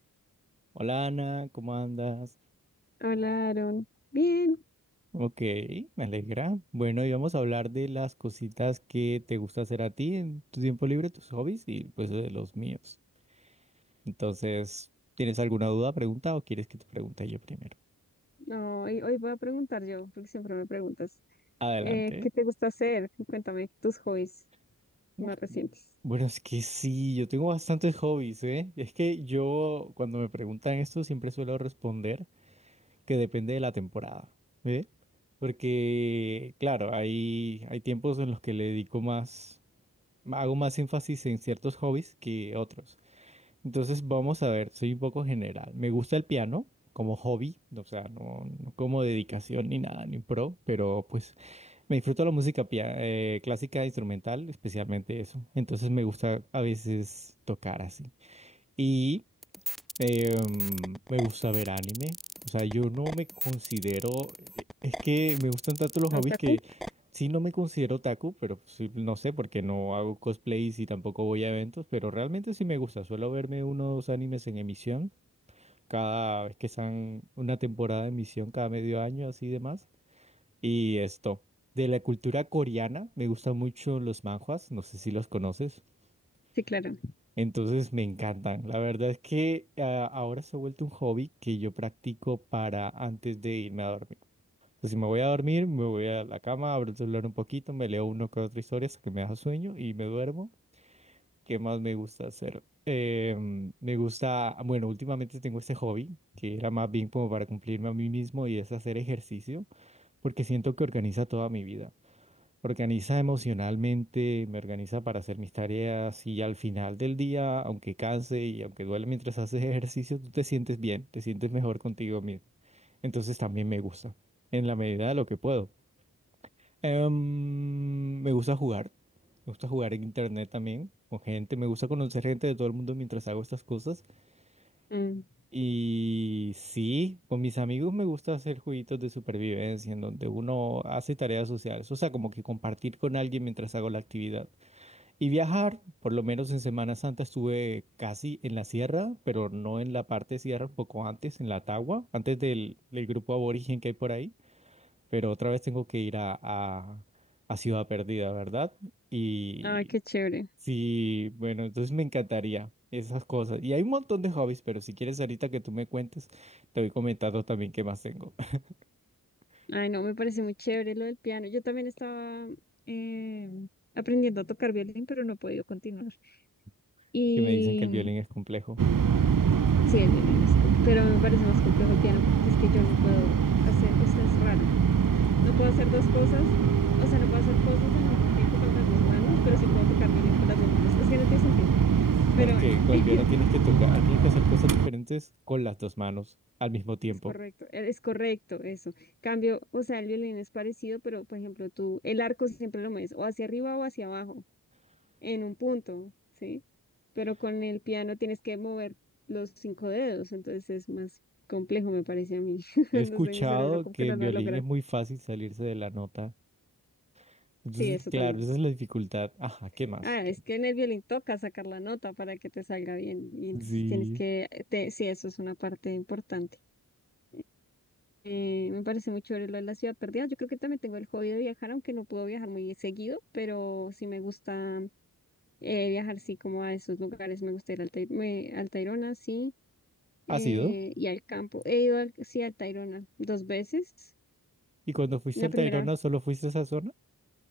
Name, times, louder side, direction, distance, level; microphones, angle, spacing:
voice 1, 0.7-2.3 5.1-12.9 14.0-14.9 15.2-17.7 21.6-22.3 25.2-25.3 26.0-32.2 33.1-34.3 34.6-34.9 35.4-39.5 40.2-42.7 43.1-46.6 46.9-59.2 60.0-62.2 62.4-66.6 67.1-75.1 75.9-79.8 80.6-81.4 81.7-85.8 87.4-94.1 94.8-100.5 101.5-102.6 102.9-106.2 106.4-110.0 110.2-111.9 112.6-122.4 123.0-124.1 124.5-125.7 126.8-128.9 129.5-134.0 135.5-144.5 144.7-154.3 154.7-154.8 155.1-157.0 157.5-159.8 160.7-168.6 177.4-178.8 187.8-187.9 189.6-189.8 192.3-196.3 196.6-197.3 212.9-216.3 217.6-220.1 223.5-224.2 240.3-240.8 244.9-246.9, right 1 dB, 15° right, 5.0 m, -31 dB
voice 2, 3.0-3.9 4.1-4.6 18.5-21.1 21.8-24.3 25.2-25.7 66.1-66.6 86.6-87.1 134.9-135.2 159.6-160.5 169.7-172.6 172.9-173.7 174.0-176.4 177.1-178.1 179.9-183.3 183.6-184.7 185.1-186.5 187.0-191.7 192.0-193.3 197.3-204.4 205.2-206.1 206.4-206.6 207.2-208.9 209.3-211.1 211.5-214.6 217.7-218.4 220.0-223.6 223.9-226.5 227.3-227.4 228.2-234.9 235.6-239.5 240.3-244.1 245.4-245.9, left 2 dB, 25° left, 2.1 m, -32 dB
sound 1, 59.4-66.9, equal, ahead, 4.4 m, -37 dB
sound 2, 178.8-194.9, right 7 dB, 60° right, 0.7 m, -23 dB
wide cardioid pair, 70°, 37 cm